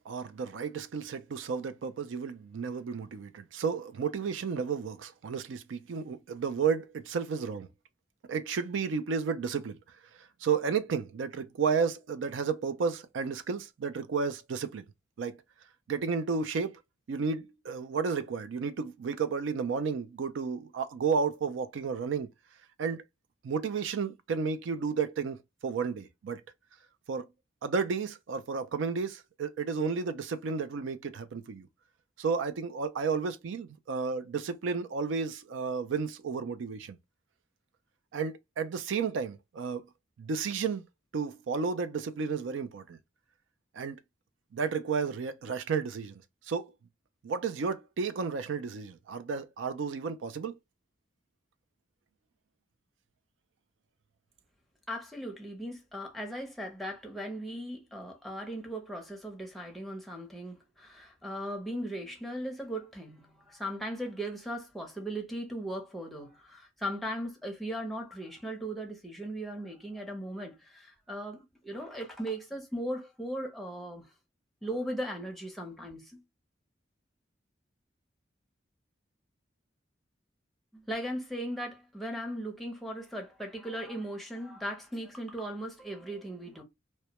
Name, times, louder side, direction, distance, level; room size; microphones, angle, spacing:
voice 1, 0.0-7.7 8.3-9.8 10.4-14.8 15.2-15.4 15.9-16.8 17.1-22.3 22.8-23.0 23.4-25.4 25.6-26.4 27.1-27.3 27.6-31.7 32.2-37.0 38.1-39.9 40.2-40.8 41.1-43.0 43.7-44.0 44.5-46.2 46.5-46.7 47.2-50.5, right 5 dB, 80° right, 0.4 m, -32 dB
voice 2, 54.9-74.1 74.6-76.2 80.7-86.6, equal, ahead, 0.6 m, -38 dB
2.2 x 2.1 x 2.8 m
head